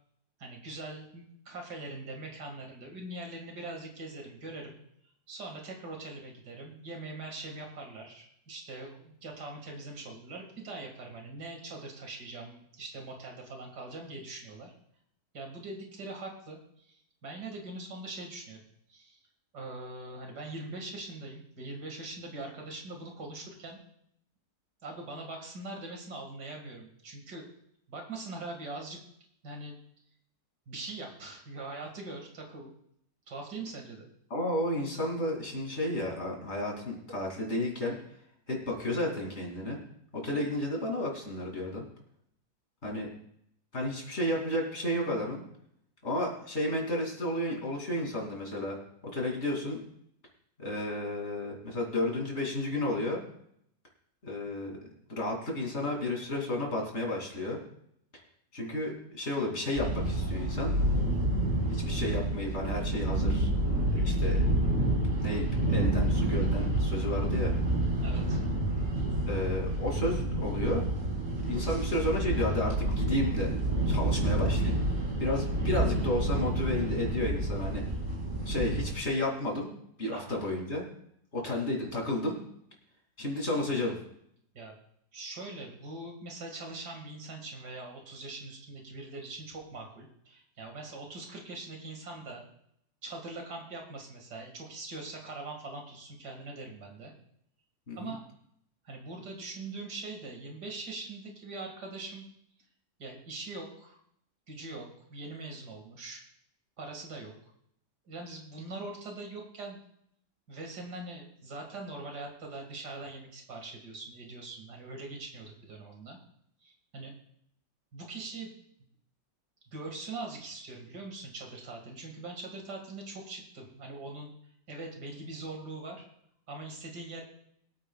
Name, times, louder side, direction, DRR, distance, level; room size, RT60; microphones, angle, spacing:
voice 1, 0.4-4.8 5.3-14.7 15.3-18.6 18.9-19.2 19.5-23.8 24.8-27.5 27.9-29.0 29.4-29.7 30.7-32.7 33.3-34.1 63.9-64.2 68.0-68.4 75.6-75.7 80.1-80.4 84.5-84.7 85.1-92.4 93.0-97.1 98.0-98.2 98.8-102.3 103.0-104.0 104.5-106.2 106.8-107.3 108.1-109.8 110.5-116.2 116.6-117.1 117.9-118.5 119.7-124.3 124.7-126.1 126.5-127.2, right 2 dB, 85° right, 2 dB, 2.7 m, -42 dB
voice 2, 34.3-38.0 38.5-39.8 40.1-41.8 42.8-43.1 43.7-45.4 46.0-48.8 49.1-49.8 50.6-53.2 54.2-54.8 55.1-57.6 58.5-60.7 61.6-63.5 63.9-64.4 65.2-67.5 69.2-70.9 71.5-73.5 73.9-77.8 78.4-79.7 80.0-80.9 81.3-82.4 83.2-83.9 97.9-98.2, left 1 dB, 40° left, -1 dB, 3.1 m, -32 dB
sound 1, 59.7-78.9, right 1 dB, 50° right, 4.0 m, -29 dB
23.0 x 8.6 x 2.3 m, 0.71 s
omnidirectional pair, 1.7 m